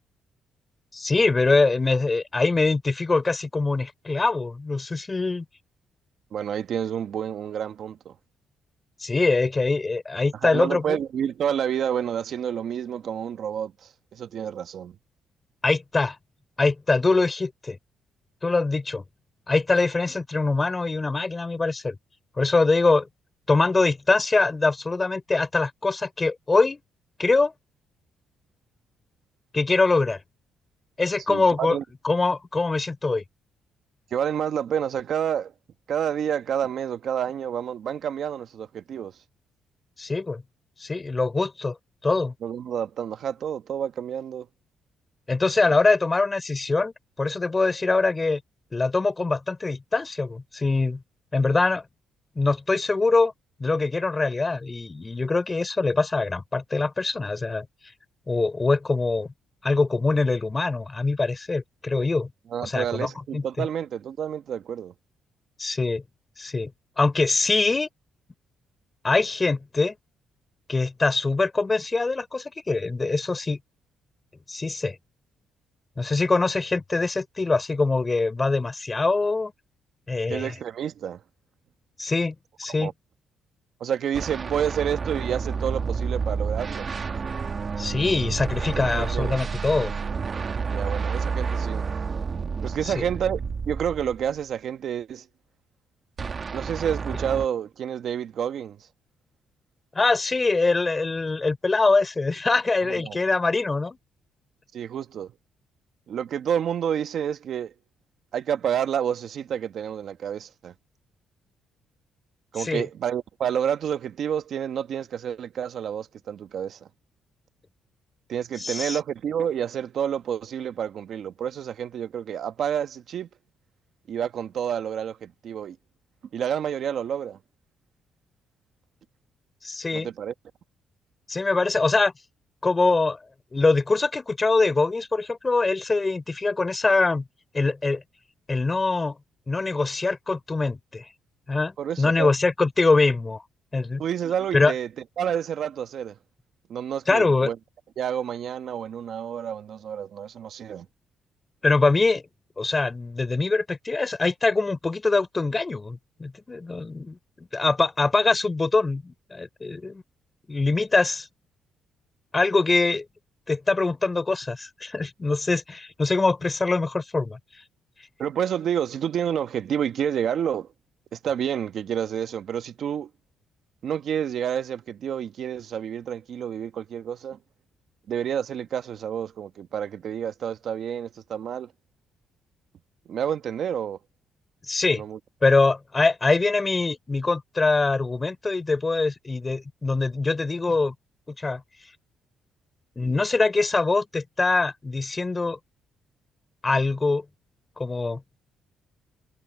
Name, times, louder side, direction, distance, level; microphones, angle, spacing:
voice 1, 0.9-5.4 9.0-11.0 15.6-16.2 16.6-17.8 18.4-19.0 19.5-22.0 22.4-23.1 23.5-26.8 27.2-27.5 29.5-30.2 31.0-31.8 32.0-33.2 40.0-40.4 40.8-41.8 42.0-42.3 45.3-46.9 47.2-48.4 48.7-51.0 51.3-51.8 52.4-53.3 53.6-57.7 58.3-59.3 59.6-62.3 62.6-63.7 65.6-66.0 66.4-66.7 67.0-67.9 69.0-69.9 70.7-73.6 74.5-75.0 76.0-79.5 80.1-80.5 82.0-82.9 87.8-89.9 93.0-93.1 99.9-104.0 112.6-112.9 118.6-119.0 129.6-130.1 131.3-132.1 132.6-133.2 133.5-137.2 137.5-138.0 138.5-139.2 139.5-141.1 141.5-143.4 143.7-144.0 144.5-144.7 147.1-147.5 151.6-152.2 152.6-160.0 160.5-161.3 162.3-163.1 163.5-167.4 184.7-185.0 185.4-190.9 191.4-191.6 193.0-195.6 196.6-197.2 197.8-198.2, left 3 dB, 25° left, 3.7 m, -23 dB
voice 2, 6.3-8.1 10.4-14.9 31.3-31.8 34.1-35.5 35.9-39.1 42.4-44.5 62.5-64.9 80.3-81.2 82.8-82.9 83.8-86.9 88.7-89.4 90.7-91.9 92.6-93.4 93.7-95.3 96.5-98.8 102.9-103.2 104.7-105.3 106.1-107.7 108.3-110.7 112.5-116.8 118.3-123.3 124.1-125.8 126.3-127.4 129.9-130.3 141.8-142.3 144.0-144.9 145.2-146.1 146.7-147.6 148.0-150.9 168.2-170.7 171.1-173.1 173.8-177.4 178.1-181.7 183.1-184.0 184.9-185.2, right 9 dB, 65° right, 1.4 m, -29 dB
sound 1, 84.1-94.4 96.2-97.5, right 5 dB, 40° right, 1.9 m, -30 dB
cardioid pair, 90°, 0 cm